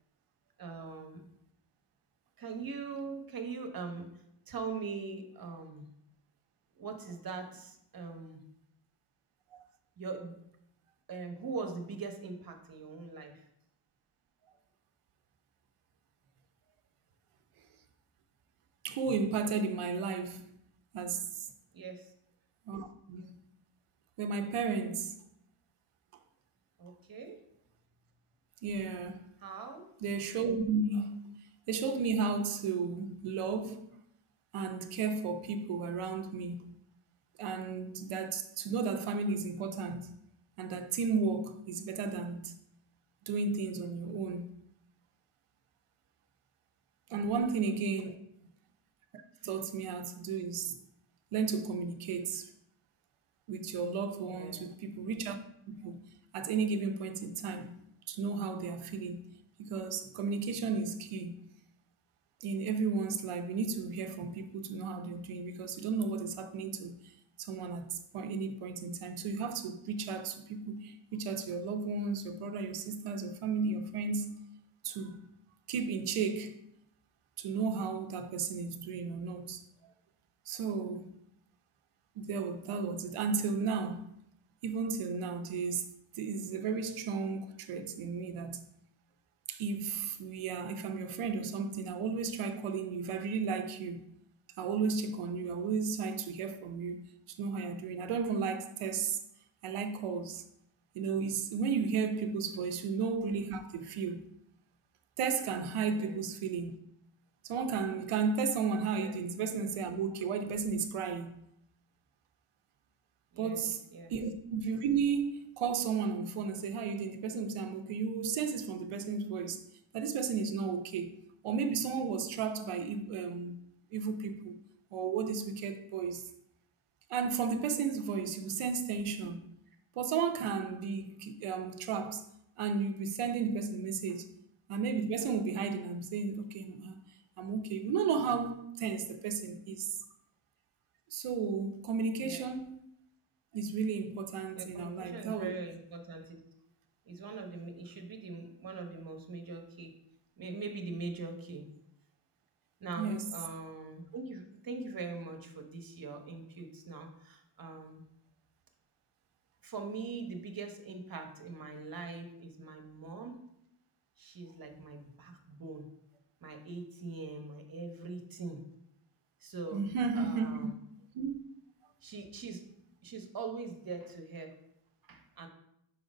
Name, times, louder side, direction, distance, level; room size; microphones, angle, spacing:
voice 1, 0.6-1.3 2.4-4.1 4.5-5.9 6.7-8.4 10.0-10.3 11.1-13.5 21.7-22.1 26.8-27.4 29.4-29.8 47.1-47.3 47.9-48.1 49.4-49.5 54.2-54.7 102.6-102.7 105.8-106.2 109.0-109.2 113.3-114.1 142.2-142.4 144.5-146.4 147.1-149.9 150.4-151.7 152.8-158.1 159.6-163.4 164.2-165.9 166.4-168.6 169.4-169.8 170.1-170.7 172.0-172.6 173.0-174.6 175.1-175.5, right 4 dB, 45° right, 1.0 m, -42 dB
voice 2, 18.8-20.5 20.9-21.2 22.7-23.3 24.2-25.1 28.6-29.2 30.0-31.2 31.7-33.8 34.5-36.7 37.4-40.1 40.6-42.5 43.3-44.6 47.1-48.1 49.4-50.8 51.3-52.5 53.5-55.4 55.7-56.0 56.3-57.7 58.1-59.3 59.6-61.5 62.4-66.9 67.4-74.3 74.8-75.2 75.7-76.6 77.4-79.6 80.5-81.1 82.2-84.1 84.6-85.9 86.2-88.7 89.5-94.1 94.6-99.2 99.6-100.4 100.9-104.3 105.2-106.7 107.4-111.4 113.4-113.8 114.1-119.6 119.9-121.2 121.4-123.6 123.9-124.6 124.9-126.2 127.1-129.5 130.0-132.2 132.6-134.3 134.7-137.0 137.4-139.9 141.1-142.8 143.5-145.5 153.0-153.3 169.7-170.6 171.1-171.3, right 5 dB, 85° right, 0.8 m, -34 dB
5.7 x 3.9 x 5.1 m
cardioid pair, 95°, 50 cm